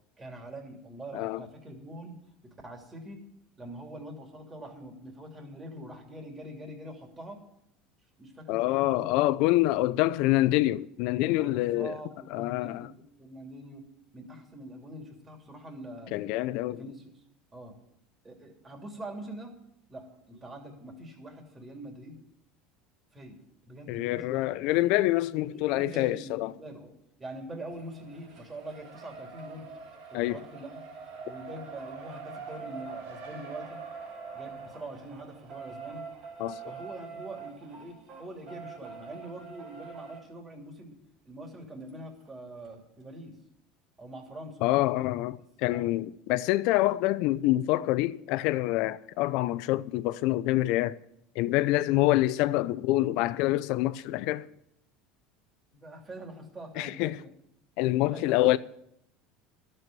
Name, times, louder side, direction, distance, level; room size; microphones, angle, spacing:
voice 1, 0.2-2.1 2.4-3.2 3.6-7.4 8.2-9.3 9.9-10.0 11.4-12.9 13.2-13.8 14.1-16.4 16.7-17.0 17.5-17.8 18.2-19.6 19.9-22.2 23.1-23.4 23.7-24.7 25.5-26.9 27.2-29.7 30.1-30.8 31.2-33.8 34.3-36.0 36.6-41.0 41.2-43.4 44.0-44.6 45.6-45.9 51.7-51.9 55.7-57.3 58.1-58.6, right 1 dB, 20° right, 2.9 m, -44 dB
voice 2, 8.5-11.9 12.3-12.9 16.1-16.9 23.9-26.5 30.1-30.4 36.4-36.6 44.6-51.0 51.4-54.5 56.8-57.2 57.8-58.6, left 17 dB, 65° left, 0.6 m, -26 dB
Content warning, 25.9-26.0 27.7-31.2 31.5-40.2 41.9-42.0 42.2-42.3 42.6-42.7, right 6 dB, 50° right, 4.2 m, -45 dB
Race car auto racing, 27.6-36.6, right 4 dB, 80° right, 2.5 m, -47 dB
12.0 x 7.8 x 9.2 m
supercardioid pair, 105°, 0 cm